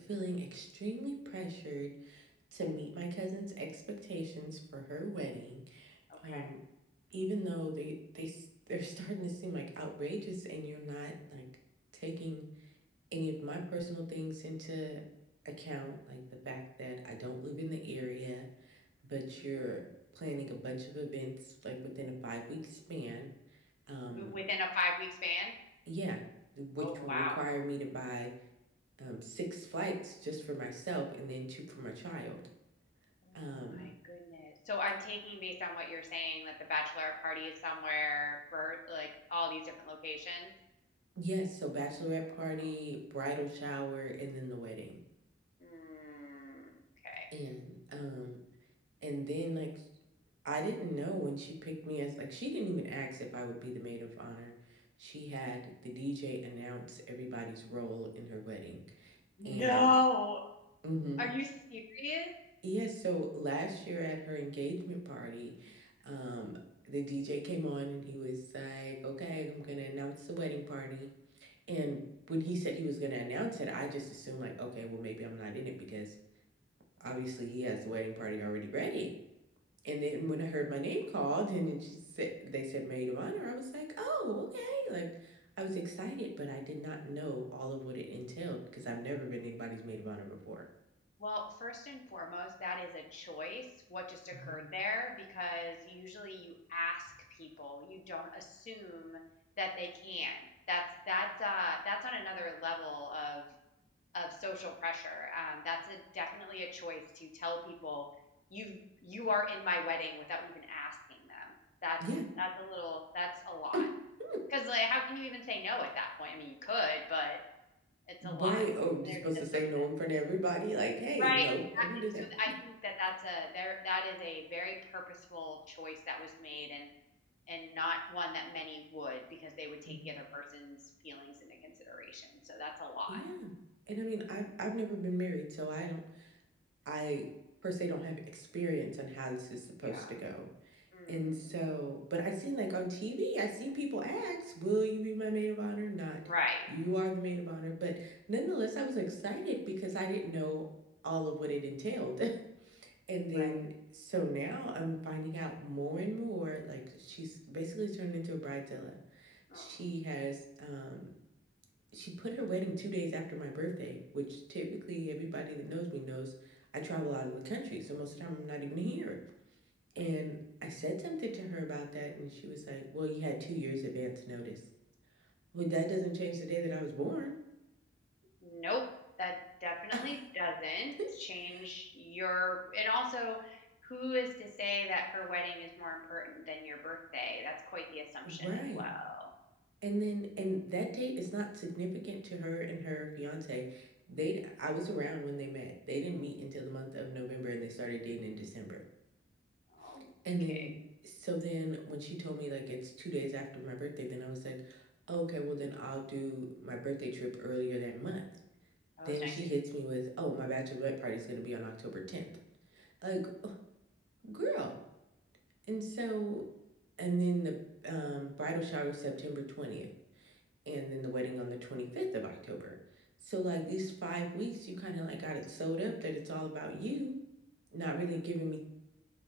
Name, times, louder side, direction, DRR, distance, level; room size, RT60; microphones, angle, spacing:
voice 1, 0.1-2.2 2.5-6.0 6.2-6.6 7.1-11.4 11.9-12.4 13.1-15.0 15.4-16.2 16.5-18.8 19.1-19.8 20.2-21.3 21.6-23.3 23.9-24.4 25.9-26.2 26.5-28.3 29.0-32.4 33.3-33.9 41.2-45.0 47.3-48.4 49.0-49.7 50.4-54.5 55.0-59.2 59.4-59.9 60.8-61.2 62.6-66.6 66.8-71.1 71.4-72.0 72.3-76.1 77.0-79.1 79.8-90.6 94.3-94.6 112.0-112.3 113.7-113.8 114.2-114.4 118.2-122.2 129.8-130.1 133.1-133.5 133.9-136.3 136.9-137.3 137.6-140.8 141.1-146.2 146.7-150.7 151.0-152.4 152.7-153.7 153.9-161.1 161.9-169.2 170.0-174.6 175.5-177.4 179.9-180.0 181.0-181.1 181.4-181.7 188.2-188.8 189.8-198.8 199.8-199.9 200.2-200.7 201.0-208.2 209.1-212.3 212.8-213.6 214.2-214.8 215.7-216.4 217.0-219.9 220.7-222.8 223.2-227.2 227.7-228.6, right 1 dB, 80° right, 3 dB, 0.6 m, -38 dB
voice 2, 6.1-6.5 19.4-19.8 24.1-25.5 26.8-27.4 33.3-40.5 45.6-46.7 47.0-47.3 59.4-60.4 61.2-62.3 91.2-97.1 97.4-99.2 99.6-103.5 104.1-108.1 108.5-111.5 111.8-112.0 112.4-113.9 114.5-117.4 118.1-118.6 119.0-119.2 121.1-121.4 121.7-126.9 127.5-130.8 131.0-133.2 139.8-140.1 140.9-141.5 146.2-146.7 153.3-153.5 159.5-159.7 178.4-178.8 179.2-189.3 199.7-200.1 200.5-200.7 209.0-209.3 227.9-228.1, left 2 dB, 45° left, 2 dB, 0.5 m, -37 dB
2.9 x 2.3 x 3.3 m, 0.87 s
head